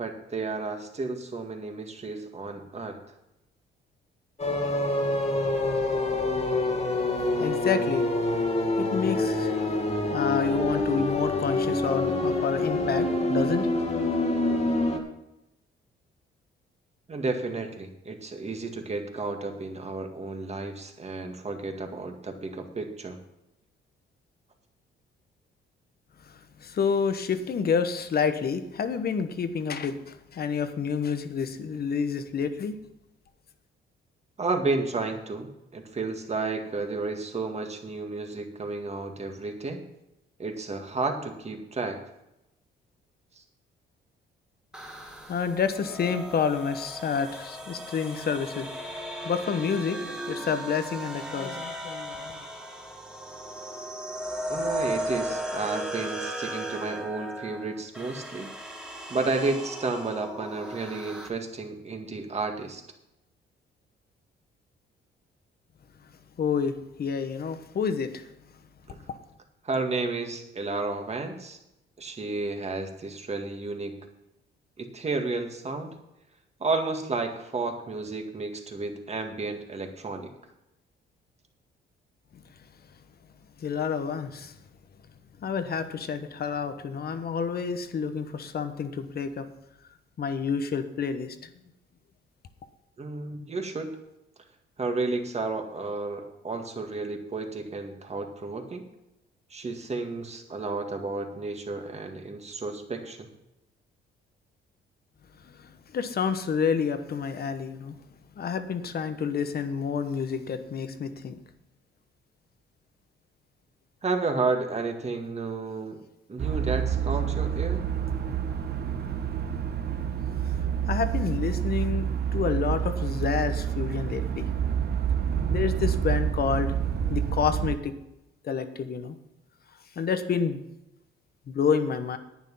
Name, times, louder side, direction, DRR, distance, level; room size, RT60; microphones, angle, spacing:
voice 1, 0.0-3.0 17.1-23.2 34.4-39.8 40.4-42.0 43.4-43.5 54.5-58.5 59.1-62.8 68.9-69.0 69.6-71.6 72.0-73.9 74.8-75.9 76.6-80.3 93.0-93.9 94.8-98.8 99.5-103.3 114.0-116.0 116.3-117.8, right 3 dB, 35° right, 4 dB, 2.0 m, -32 dB
sound 1, 4.4-15.0, left 2 dB, 35° left, 2.0 m, -26 dB
voice 2, 7.0-8.1 8.8-9.8 10.1-13.7 26.2-32.8 45.3-52.4 66.4-68.3 83.6-84.6 85.4-89.5 90.2-91.5 105.4-108.0 108.3-111.4 120.9-124.5 125.5-126.7 127.1-127.9 128.4-129.2 129.9-130.6 131.5-132.2, left 6 dB, 50° left, 10 dB, 1.2 m, -29 dB
sound 2, 44.7-61.3, right 1 dB, 5° right, 1.8 m, -36 dB
sound 3, 116.4-127.8, right 8 dB, 55° right, 1.1 m, -28 dB
10.5 x 9.2 x 5.6 m, 0.89 s
cardioid pair, 90°, 20 cm